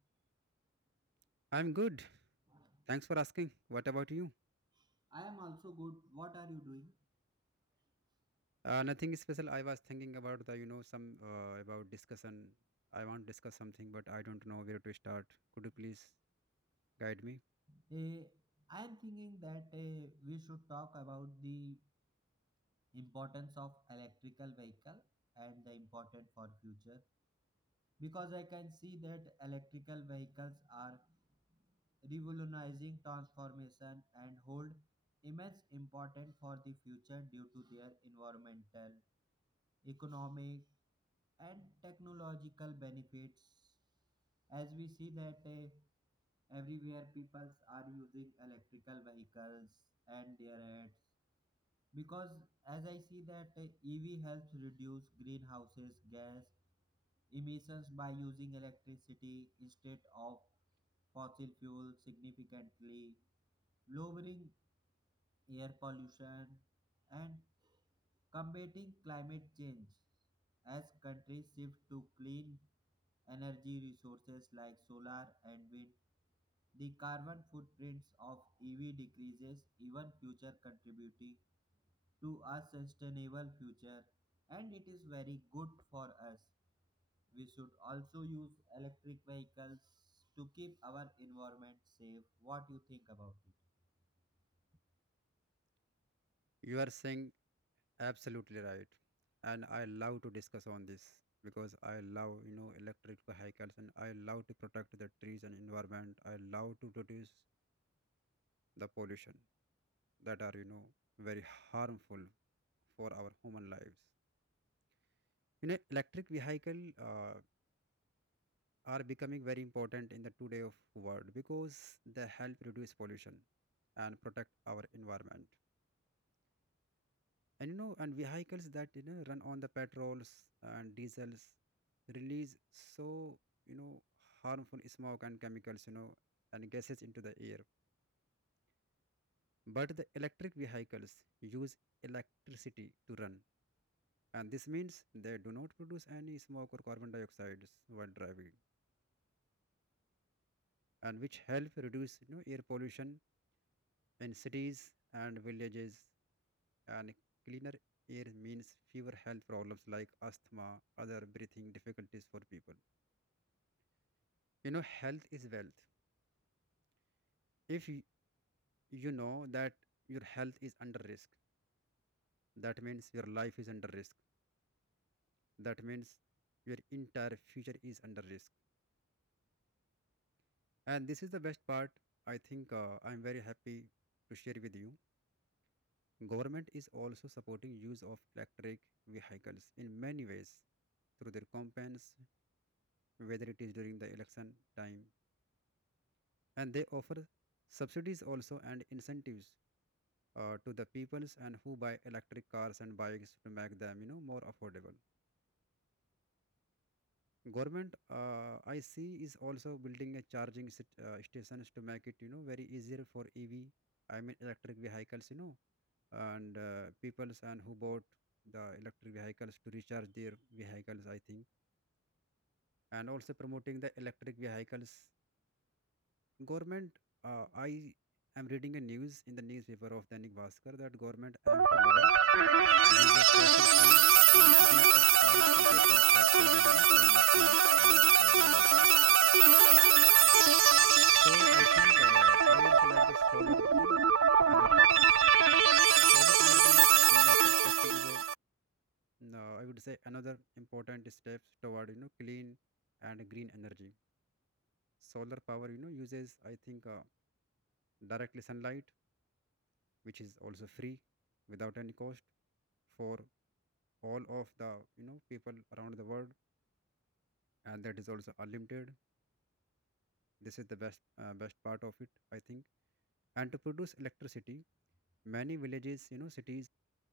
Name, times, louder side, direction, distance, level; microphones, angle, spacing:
voice 1, 1.5-2.2 2.9-4.3 8.6-12.5 12.9-15.2 15.6-16.1 17.0-17.4 96.6-97.3 98.0-98.9 99.4-101.2 101.4-104.4 104.7-107.3 108.8-109.3 110.2-110.9 111.2-112.3 113.0-113.9 115.6-117.4 118.8-123.4 124.0-125.5 127.6-131.5 132.1-133.4 133.7-136.1 136.5-137.6 139.7-141.1 141.4-141.7 142.0-143.4 144.3-148.5 151.0-153.2 154.2-156.0 156.9-157.1 157.5-157.8 158.1-162.8 164.6-165.7 167.7-168.0 168.9-169.7 170.1-171.3 172.6-174.1 175.6-176.1 176.7-178.5 180.9-181.9 182.3-183.9 184.3-185.0 186.2-188.8 189.1-190.6 191.2-192.1 193.2-195.1 196.6-197.3 197.7-199.5 200.3-205.0 207.4-213.7 214.1-215.6 216.1-218.0 218.5-221.4 222.9-225.0 226.4-226.9 227.2-227.9 228.4-232.1 232.9-238.9 241.2-244.0 244.5-244.9 246.0-248.2 249.2-252.6 253.0-253.9 255.0-257.1 258.0-258.8 260.0-261.0 261.5-262.2 263.0-263.3 264.0-266.3 267.6-269.0 270.4-272.6 273.4-274.6 275.2-276.7, right 2 dB, 55° right, 6.5 m, -45 dB
voice 2, 4.8-7.0 17.7-18.4 18.7-21.8 22.9-25.1 25.4-27.0 28.0-31.2 32.0-34.9 35.2-39.0 39.8-40.7 41.4-43.7 44.5-45.9 46.5-49.8 50.1-51.0 51.9-56.5 57.3-60.5 61.1-63.2 63.9-64.5 65.5-66.6 67.1-67.8 68.3-70.0 70.6-72.7 73.3-76.0 76.7-81.4 82.2-84.1 84.5-86.5 87.3-93.4, right 1 dB, 20° right, 4.0 m, -51 dB
sound 1, 231.5-248.3, right 10 dB, 75° right, 0.6 m, -23 dB
head